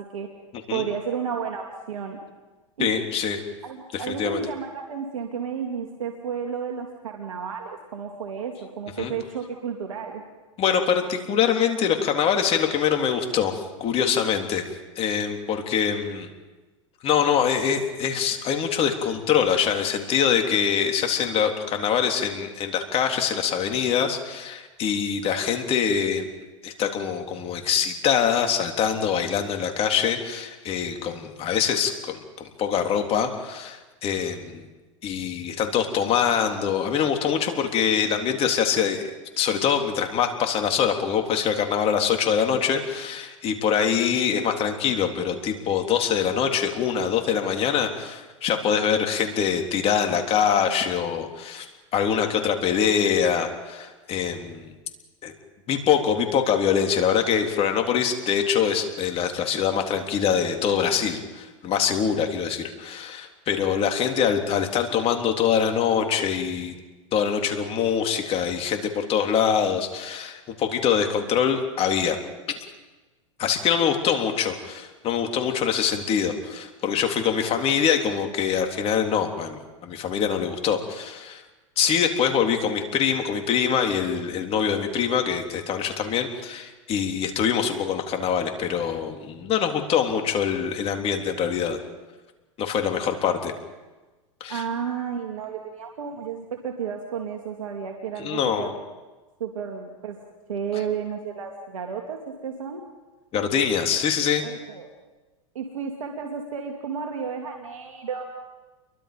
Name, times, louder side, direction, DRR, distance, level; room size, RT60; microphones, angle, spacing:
voice 1, 0.7-2.2 2.8-2.9 3.6-10.2 94.5-98.8 99.4-100.2 100.5-102.8 104.4-104.9 105.5-108.2, right 7 dB, 85° right, 2 dB, 2.7 m, -32 dB
voice 2, 2.8-3.4 3.9-4.4 9.0-9.1 10.6-14.7 15.0-16.3 17.0-26.3 26.6-34.7 35.0-51.7 51.9-54.7 55.2-55.3 55.7-66.7 67.1-72.2 73.4-81.4 81.8-91.8 92.6-93.5 94.4-94.6 98.2-98.7 103.3-104.4, left 7 dB, 35° left, 4 dB, 3.6 m, -24 dB
29.5 x 23.5 x 5.3 m, 1.2 s
hypercardioid pair, 115°, 17 cm